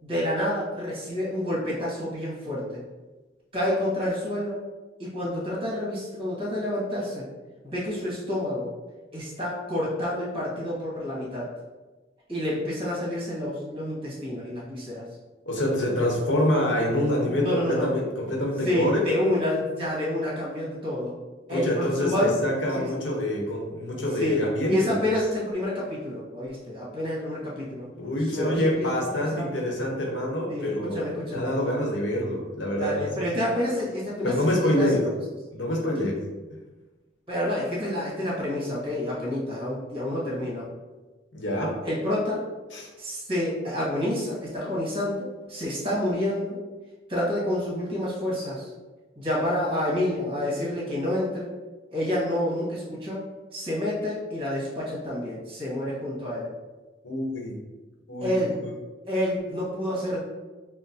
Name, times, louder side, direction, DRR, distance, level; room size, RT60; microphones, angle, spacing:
voice 1, 0.0-2.8 3.5-4.6 5.0-7.3 7.6-8.7 9.1-11.5 12.3-15.0 17.2-17.9 18.6-21.1 21.5-22.3 22.8-22.9 24.2-27.9 28.2-28.9 29.3-29.5 30.5-31.5 32.8-35.1 37.3-40.7 41.8-42.4 43.0-46.6 47.1-48.7 49.2-51.5 51.9-53.2 53.5-56.5 58.2-58.6 59.1-60.2, left 1 dB, 30° right, -6 dB, 1.3 m, -28 dB
voice 2, 15.5-19.1 21.5-25.0 28.0-31.0 31.3-33.0 34.2-35.0 35.5-36.2 41.3-41.8 42.7-42.9 57.0-57.6 58.1-58.7, left 1 dB, 85° left, -1 dB, 0.9 m, -26 dB
5.8 x 2.1 x 2.8 m, 1.2 s
head